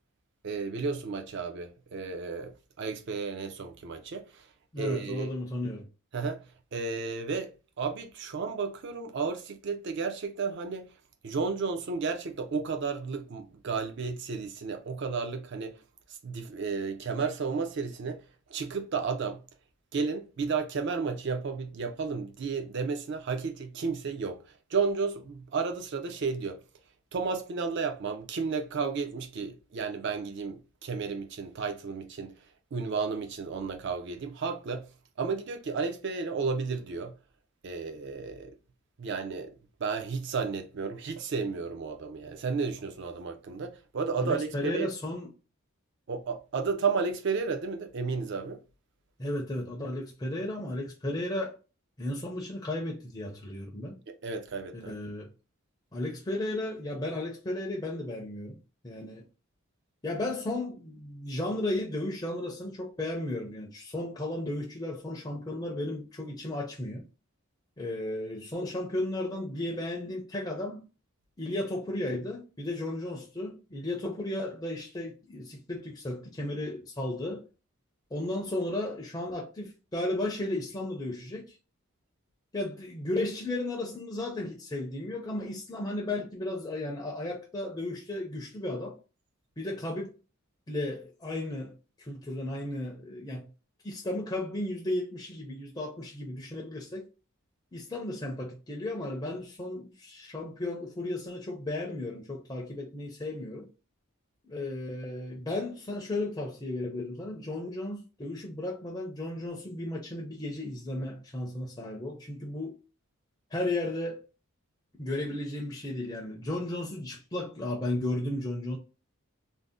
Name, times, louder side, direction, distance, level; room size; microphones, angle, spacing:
voice 1, 0.4-4.5 4.8-5.3 6.1-6.4 6.7-7.5 7.8-10.9 11.2-15.8 16.2-18.2 18.5-19.4 19.9-24.4 24.7-26.6 27.1-32.4 32.7-34.9 35.2-37.2 37.6-38.5 39.0-39.5 39.8-44.9 46.1-48.6 54.1-55.0, right 5 dB, 50° right, 0.4 m, -32 dB
voice 2, 4.7-5.9 44.2-45.3 49.2-51.6 52.0-54.0 54.7-55.3 55.9-58.6 58.8-59.2 60.0-67.0 67.8-70.8 71.4-77.4 78.1-81.6 82.5-89.0 89.6-90.2 90.7-93.5 93.8-97.1 97.7-103.7 104.4-112.8 113.5-114.2 115.0-118.8, left 1 dB, 15° left, 0.4 m, -34 dB
2.6 x 2.0 x 3.5 m
head